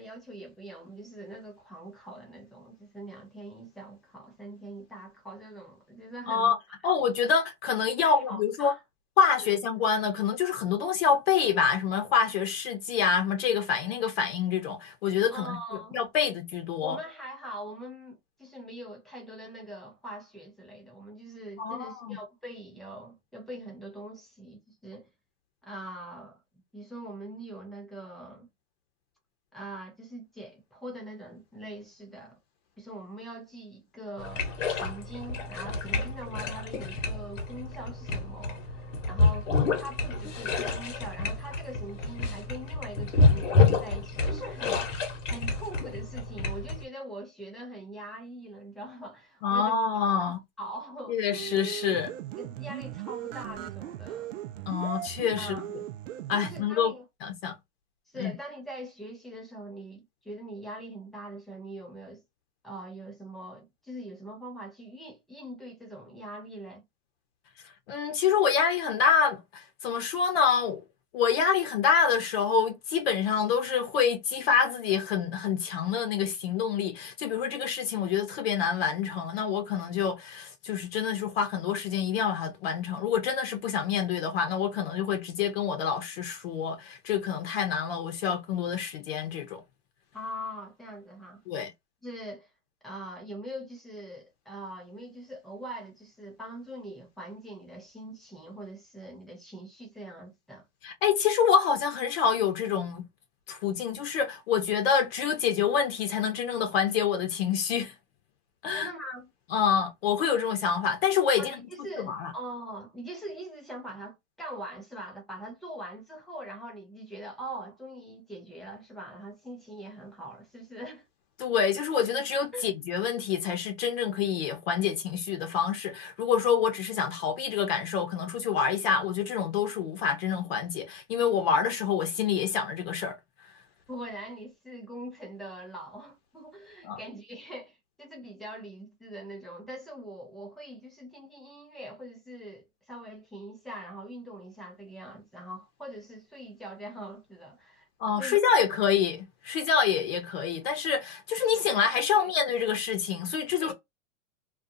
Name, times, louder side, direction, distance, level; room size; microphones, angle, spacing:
voice 1, 0.0-6.8 7.9-8.8 9.4-9.5 15.3-16.0 16.8-25.1 25.6-26.4 26.7-28.5 29.5-32.4 32.8-49.8 50.6-51.2 52.4-54.3 55.4-55.7 56.4-57.0 58.1-62.2 62.6-66.8 90.1-91.4 92.0-92.5 92.8-100.7 108.7-109.3 111.4-121.0 122.5-122.7 133.9-147.9 148.2-148.6 152.1-152.3 153.6-153.7, right 1 dB, ahead, 0.4 m, -42 dB
voice 2, 6.3-6.6 6.8-8.7 9.2-15.6 15.9-17.0 21.6-22.2 49.4-50.4 51.1-52.1 54.7-55.6 56.3-56.9 57.2-57.5 58.2-58.3 67.9-70.8 71.1-89.6 91.5-91.7 100.8-103.0 103.5-107.9 108.6-108.9 109.5-111.6 112.0-112.3 121.4-133.2 136.8-137.0 148.0-153.7, left 7 dB, 55° left, 0.7 m, -27 dB
sound 1, 34.2-46.8, left 3 dB, 85° left, 1.1 m, -28 dB
sound 2, 51.3-56.6, right 13 dB, 80° right, 0.5 m, -38 dB
2.5 x 2.3 x 2.5 m
hypercardioid pair, 145°, 37 cm